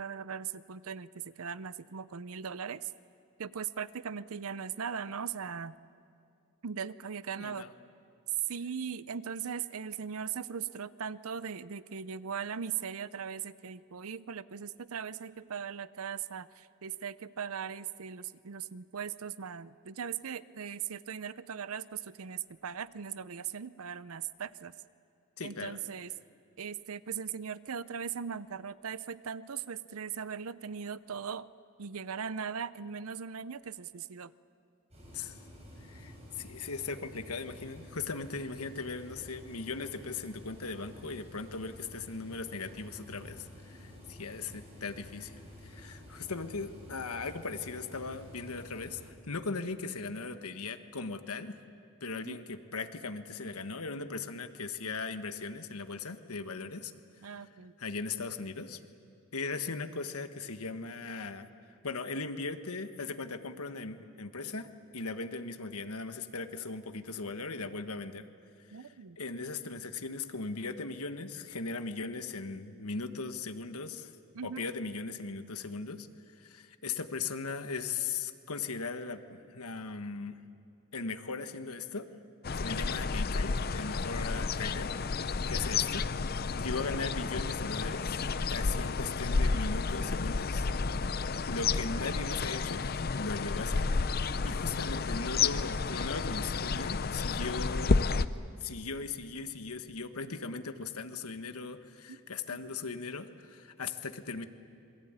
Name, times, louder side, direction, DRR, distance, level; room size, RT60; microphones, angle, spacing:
voice 1, 0.0-2.9 3.4-5.7 6.6-7.7 8.5-24.7 25.4-26.1 26.6-31.5 31.8-34.3 52.3-52.4 57.2-57.7 68.7-69.2 74.3-74.6 102.1-102.2 102.5-102.6, right 7 dB, 75° right, 16 dB, 0.6 m, -39 dB
voice 2, 7.4-7.7 25.4-25.8 35.1-35.4 35.9-51.6 52.0-56.9 57.2-57.5 57.8-58.8 59.3-61.5 61.8-68.3 68.7-68.9 69.2-74.1 74.4-80.4 80.9-82.1 82.5-84.9 85.2-88.2 88.5-90.7 91.5-93.9 94.2-98.0 98.6-104.5, left 4 dB, 80° left, 9 dB, 1.4 m, -38 dB
sound 1, 34.9-49.0, left 1 dB, 30° right, 7.2 m, -51 dB
sound 2, 82.4-98.3, left 4 dB, 45° left, 0.6 m, -31 dB
27.0 x 22.0 x 8.9 m, 2.6 s
head